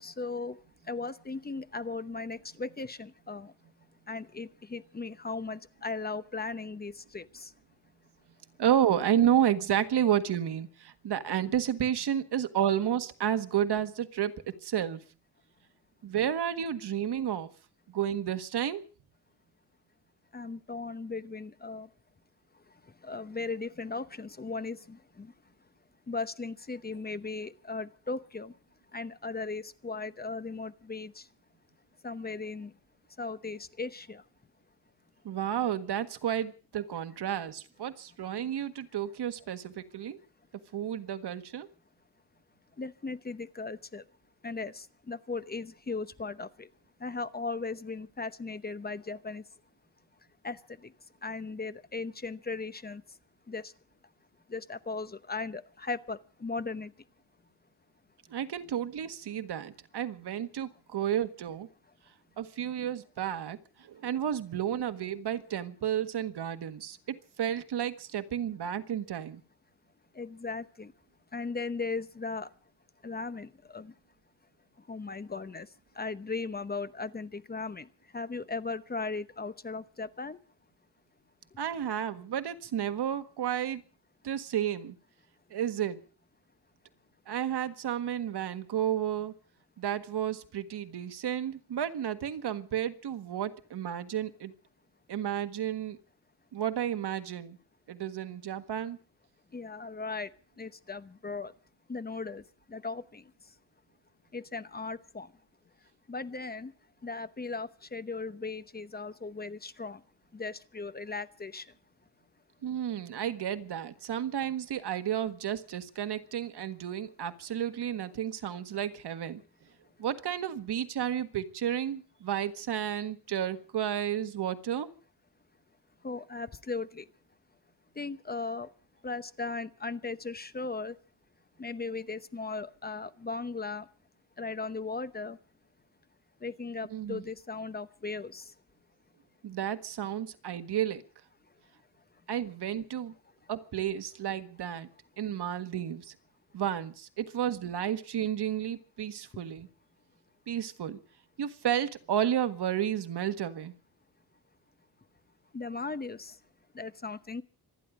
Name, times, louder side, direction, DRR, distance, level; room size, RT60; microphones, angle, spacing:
voice 1, 0.0-0.6 0.9-3.5 4.1-7.5 20.3-21.9 23.0-25.3 26.1-28.5 28.9-31.2 32.0-32.7 33.2-34.2 42.8-44.0 44.4-46.7 47.0-49.4 50.4-50.9 51.2-53.0 53.5-53.7 54.5-56.9 70.2-70.9 71.3-72.5 73.0-73.9 74.9-75.7 76.0-77.9 78.1-80.4 99.5-100.3 100.6-101.5 101.9-102.4 102.7-103.2 104.3-105.3 106.1-106.7 107.0-110.0 110.3-111.7 126.0-127.1 128.0-128.7 129.0-130.9 131.6-133.9 134.4-135.4 136.4-138.5 155.5-156.3 156.7-157.4, left 3 dB, 25° left, 13 dB, 0.9 m, -37 dB
voice 2, 8.6-15.0 16.0-17.5 17.9-18.8 35.2-40.2 40.7-41.7 58.3-61.7 62.4-69.4 81.6-83.8 84.2-84.9 85.5-86.0 87.3-89.3 89.8-94.5 95.1-96.0 96.5-97.6 97.9-99.0 112.6-119.4 120.0-124.9 136.9-137.2 139.4-141.0 142.3-143.1 143.5-144.9 145.2-146.1 146.5-149.7 150.5-151.0 151.4-153.7, right 10 dB, 80° right, 10 dB, 1.6 m, -31 dB
26.5 x 10.5 x 5.0 m, 0.40 s
wide cardioid pair, 155°, 39 cm